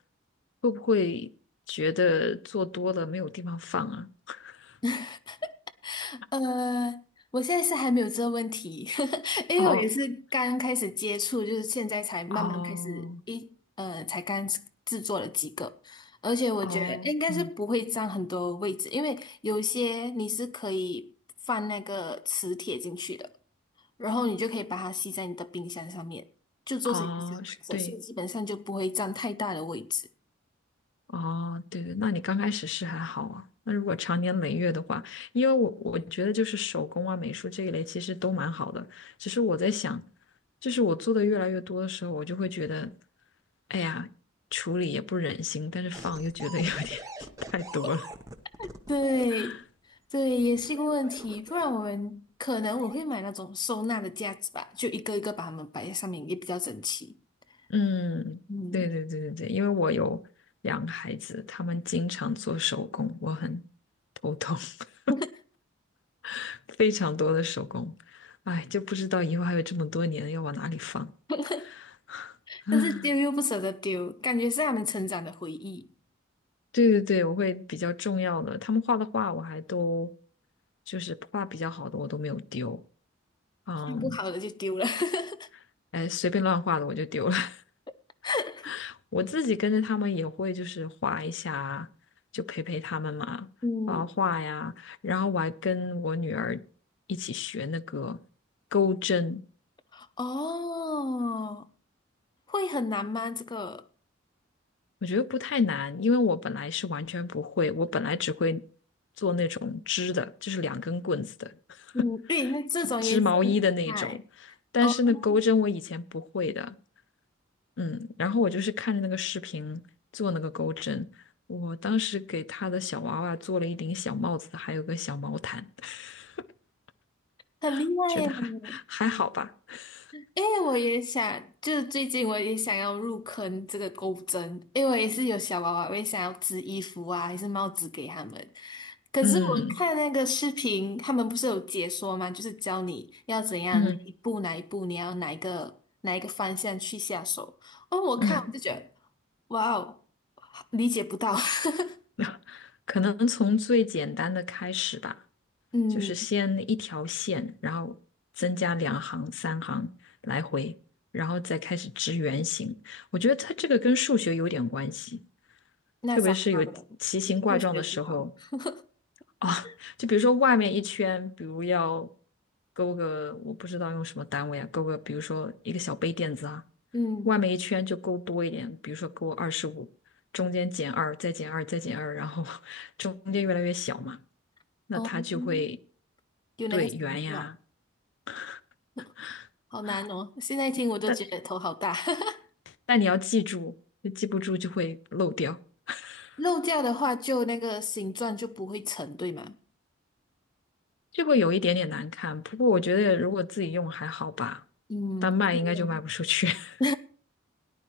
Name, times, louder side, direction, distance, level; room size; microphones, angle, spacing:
voice 1, 0.6-1.3 1.7-4.6 9.6-9.8 12.3-13.2 16.6-17.5 26.8-27.9 31.1-40.0 40.6-42.9 43.7-44.1 44.5-47.0 47.5-48.0 49.3-49.5 57.7-58.4 58.7-60.2 60.6-63.6 64.2-64.8 65.1-65.2 66.2-67.9 68.2-71.1 72.1-72.3 72.7-73.1 76.7-80.1 80.9-82.8 83.7-84.2 85.9-87.6 88.6-91.9 92.3-93.5 93.9-96.6 97.1-98.2 98.7-99.4 105.0-108.6 109.2-111.5 112.0-112.1 112.8-114.2 114.7-116.8 117.8-119.8 120.1-121.1 121.5-126.3 127.7-127.8 128.2-130.0 139.2-139.8 143.7-144.0 148.2-148.4 152.2-155.2 155.9-158.0 158.4-159.9 160.2-160.7 161.1-165.2 166.2-166.7 167.0-168.3 169.4-172.1 172.8-176.6 177.2-179.9 180.3-184.2 184.9-185.8 186.7-187.6 188.3-188.6 189.2-189.5 189.8-190.0 191.1-191.2 192.9-193.7 194.0-195.6 195.9-196.3 201.1-204.6 205.2-206.8, left 5 dB, 70° left, 0.5 m, -28 dB
voice 2, 4.8-5.5 5.8-7.0 7.3-21.1 21.5-23.3 24.0-26.2 26.7-27.1 27.5-30.1 48.6-49.6 50.1-57.1 58.5-58.9 65.1-65.3 71.3-71.7 72.5-75.9 83.8-85.5 88.2-88.7 93.6-94.1 99.9-101.7 102.5-103.8 111.9-113.6 113.9-114.2 114.8-115.4 127.6-128.8 130.1-143.9 144.2-145.7 146.0-148.9 149.5-150.0 150.5-152.0 155.7-156.1 166.0-166.6 167.5-168.2 168.5-168.8 169.6-169.7 176.9-177.3 184.9-185.7 186.6-187.5 189.0-189.1 189.7-192.4 196.4-199.6 204.9-205.4 205.6-206.0 206.8-206.9, left 3 dB, 20° left, 0.5 m, -30 dB
sound 1, 45.9-49.3 50.3-51.9 52.6-52.9, right 2 dB, 15° right, 1.0 m, -44 dB
18.0 x 11.0 x 3.1 m
head